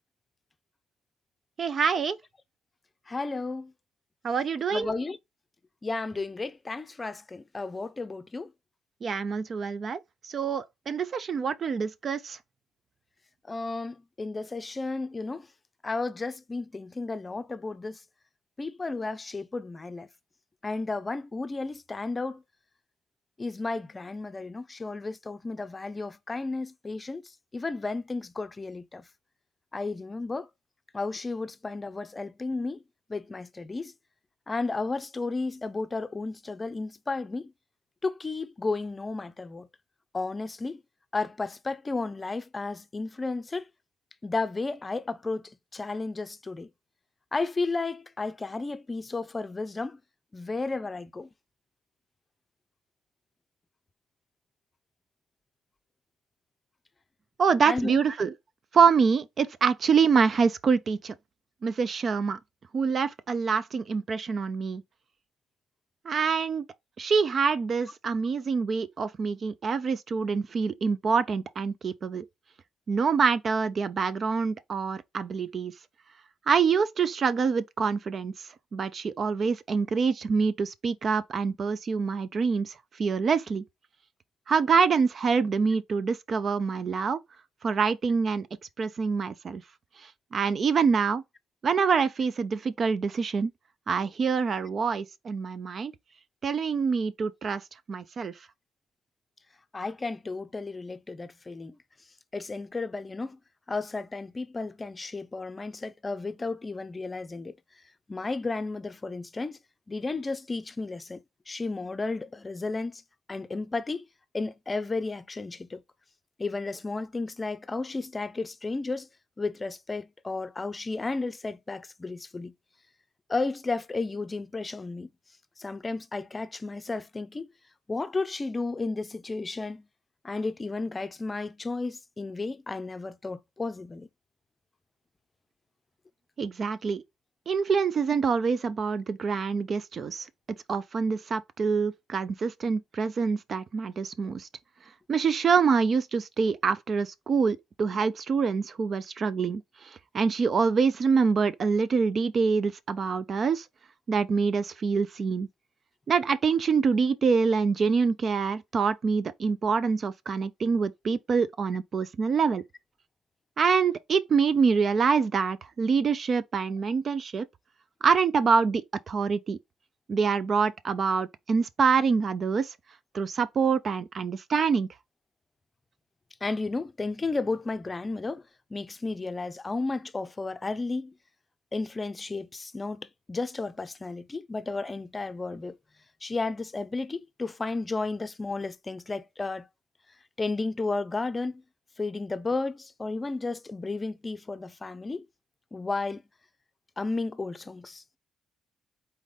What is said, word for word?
Hey, hi. Hello, How are you how doing? are you? Yeah, I'm doing great. Thanks for asking. Uh, what about you? Yeah, I'm also well, well. So, in this session, what we'll discuss? Um, in the session, you know, I was just been thinking a lot about this people who have shaped my life, and the one who really stand out is my grandmother. You know, she always taught me the value of kindness, patience, even when things got really tough. I remember how she would spend hours helping me with my studies, and our stories about her own struggle inspired me to keep going no matter what. Honestly, her perspective on life has influenced the way I approach challenges today. I feel like I carry a piece of her wisdom wherever I go. Oh, that's And beautiful. For me, it's actually my high school teacher, Missus Sharma, who left a lasting impression on me. And she had this amazing way of making every student feel important and capable, no matter their background or abilities. I used to struggle with confidence, but she always encouraged me to speak up and pursue my dreams fearlessly. Her guidance helped me to discover my love for writing and expressing myself. And even now, whenever I face a difficult decision, I hear her voice in my mind telling me to trust myself. I can totally relate to that feeling. It's incredible, you know, how certain people can shape our mindset uh, without even realizing it. My grandmother, for instance, didn't just teach me lesson. She modeled resilience and empathy in every action she took. Even the small things like how she started strangers with respect or how she handled setbacks gracefully uh, it's left a huge impression on me. Sometimes I catch myself thinking, what would she do in this situation? And it even guides my choice in way I never thought possibly. Exactly. Influence isn't always about the grand gestures. It's often the subtle, consistent presence that matters most. Missus Sharma used to stay after a school to help students who were struggling, and she always remembered a little details about us that made us feel seen. That attention to detail and genuine care taught me the importance of connecting with people on a personal level. And it made me realize that leadership and mentorship aren't about the authority. They are brought about inspiring others through support and understanding. And you know, thinking about my grandmother makes me realize how much of our early influence shapes not just our personality but our entire worldview. She had this ability to find joy in the smallest things like uh, tending to our garden, feeding the birds, or even just brewing tea for the family while humming old songs.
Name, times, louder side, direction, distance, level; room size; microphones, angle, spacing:
voice 1, 1.6-2.2 4.2-4.9 9.0-12.4 57.4-58.3 58.7-61.1 61.6-62.4 62.7-64.8 66.0-66.7 67.0-72.2 72.9-75.7 76.5-82.7 83.0-83.6 84.5-87.2 87.6-88.5 88.8-89.6 90.3-91.2 91.6-93.5 93.9-95.9 96.4-97.6 97.9-98.3 136.4-137.0 137.5-140.3 140.7-144.5 145.1-153.6 154.1-155.5 156.1-162.6 163.6-167.5 168.0-169.6 170.1-172.7 173.1-174.9, right 5 dB, 50° right, 0.5 m, -26 dB
voice 2, 3.1-3.7 4.7-5.2 5.8-8.5 13.5-15.5 15.8-18.0 18.6-20.1 20.6-22.4 23.4-27.2 27.5-29.1 29.7-30.5 30.9-32.8 33.1-33.9 34.5-37.5 38.0-39.7 40.1-40.8 41.1-43.6 44.2-46.7 47.3-50.0 50.3-51.3 57.6-58.0 99.7-101.8 102.3-103.4 103.7-107.6 108.1-109.6 109.9-113.0 113.3-114.0 114.3-115.8 116.4-119.1 119.4-122.5 123.3-125.1 125.6-127.5 127.9-129.9 130.2-134.1 176.4-178.4 178.7-181.1 181.7-185.8 186.2-189.7 190.4-191.6 192.0-195.3 195.7-196.2 197.0-198.2, left 3 dB, 25° left, 0.6 m, -33 dB
4.2 x 3.8 x 3.3 m
cardioid pair, 90°, 0 cm